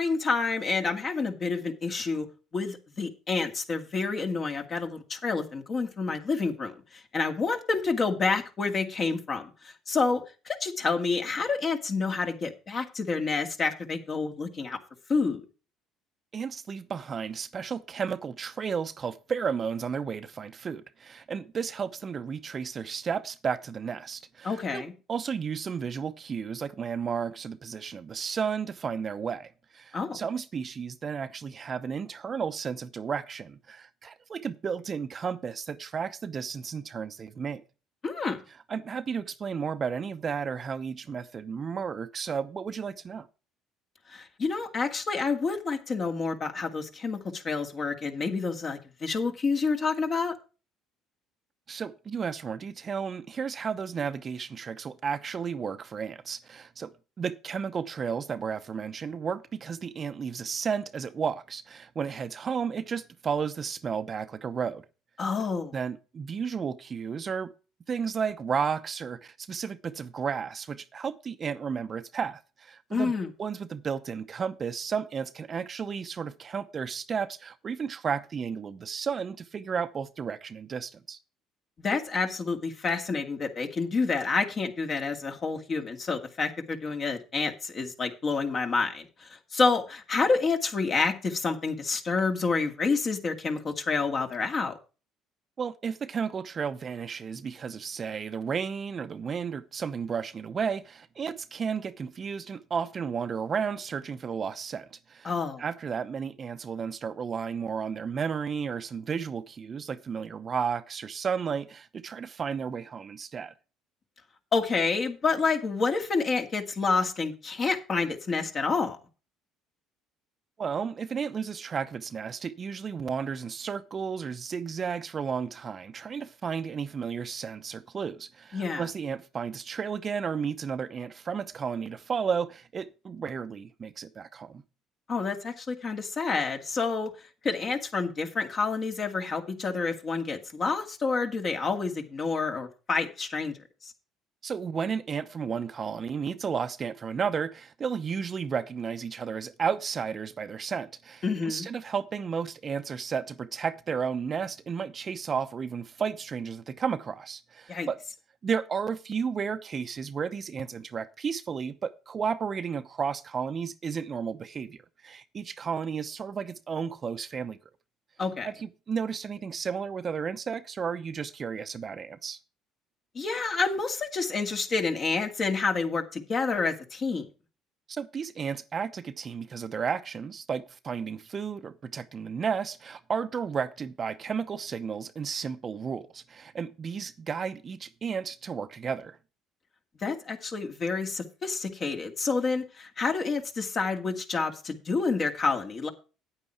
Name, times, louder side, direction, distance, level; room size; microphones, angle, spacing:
voice 1, 0.0-2.3 2.5-14.8 15.1-15.4 24.4-24.9 29.9-30.2 38.0-38.4 44.1-50.3 65.2-65.7 72.9-73.3 81.8-94.8 105.2-105.6 114.5-119.0 128.5-128.9 135.1-137.1 137.4-143.5 143.8-143.9 151.2-151.7 157.7-157.9 168.2-168.5 173.1-177.3 190.0-195.9, left 4 dB, 45° left, 2.2 m, -28 dB
voice 2, 16.3-37.6 38.7-43.3 51.7-64.8 65.7-67.5 67.9-73.1 73.4-81.2 95.6-105.3 105.6-113.5 120.6-134.6 144.4-158.0 158.4-167.6 168.4-172.4 177.9-189.2, right 6 dB, 40° right, 0.8 m, -33 dB
9.0 x 8.9 x 4.6 m
hypercardioid pair, 65°, 0 cm